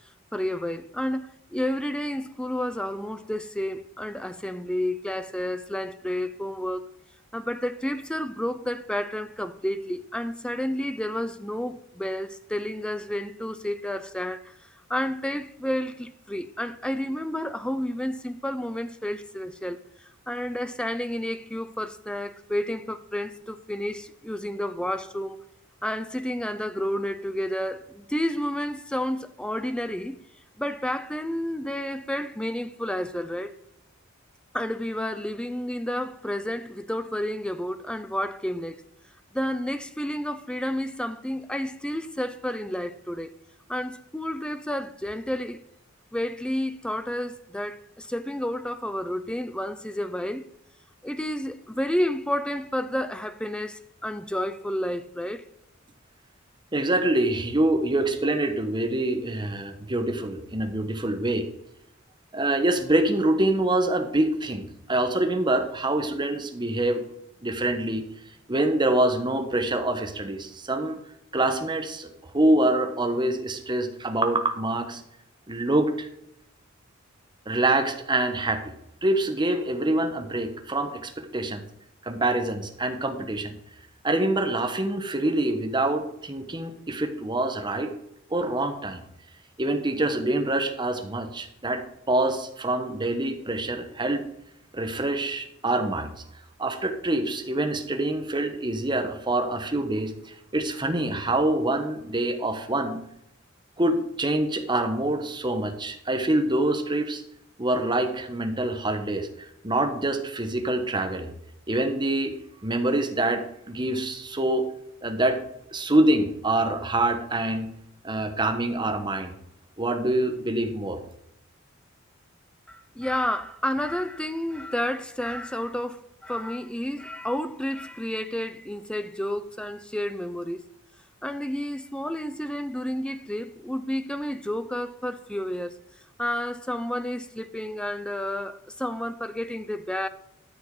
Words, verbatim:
for a while. And every day in school was almost the same, and assembly, classes, lunch break, homework. Uh, but the trip sir broke that pattern completely, and suddenly there was no bells telling us when to sit or stand, and time felt free. And I remember how even simple moments felt special, and uh, standing in a queue for snacks, waiting for friends to finish using the washroom, and sitting on the ground together. These moments sounds ordinary, but back then they felt meaningful as well, right? And we were living in the present without worrying about and what came next. The next feeling of freedom is something I still search for in life today. And school trips are gently, quietly taught us that stepping out of our routine once is a while, it is very important for the happiness and joyful life, right? Exactly. You you explained it very uh, beautiful in a beautiful way. Uh, yes, breaking routine was a big thing. I also remember how students behaved differently when there was no pressure of studies. Some classmates who were always stressed about marks looked relaxed and happy. Trips gave everyone a break from expectations, comparisons, and competition. I remember laughing freely without thinking if it was right or wrong time. Even teachers didn't rush as much. That pause from daily pressure helped refresh our minds. After trips, even studying felt easier for a few days. It's funny how one day of one could change our mood so much. I feel those trips were like mental holidays, not just physical travel. Even the memories that gives so uh, that soothing our heart and uh, calming our mind. What do you believe more? Yeah, another thing that stands out of for me is how trips created inside jokes and shared memories. And a small incident during a trip would become a joke uh, for few years. Uh, someone is slipping and uh, someone forgetting the bag,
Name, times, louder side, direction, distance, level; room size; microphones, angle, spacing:
voice 1, 0.3-6.8 7.3-19.8 20.3-25.4 25.8-30.2 30.6-33.5 34.5-38.8 39.3-43.3 43.7-45.6 46.1-50.4 51.0-55.4 122.7-130.6 131.2-135.8 136.2-140.1, left 1 dB, 5° left, 0.6 m, -30 dB
voice 2, 56.7-61.5 62.3-67.0 67.4-68.0 68.5-71.0 71.3-72.1 72.3-75.0 75.5-76.1 77.5-78.7 79.0-81.6 82.0-83.6 84.0-87.9 88.3-89.0 89.6-94.3 94.7-96.1 96.6-103.0 103.8-107.2 107.6-109.3 109.6-111.3 111.7-112.3 112.6-114.6 115.0-115.4 115.7-117.7 118.0-119.3 119.8-121.0, right 1 dB, 25° right, 1.2 m, -25 dB
13.0 x 6.3 x 4.9 m
head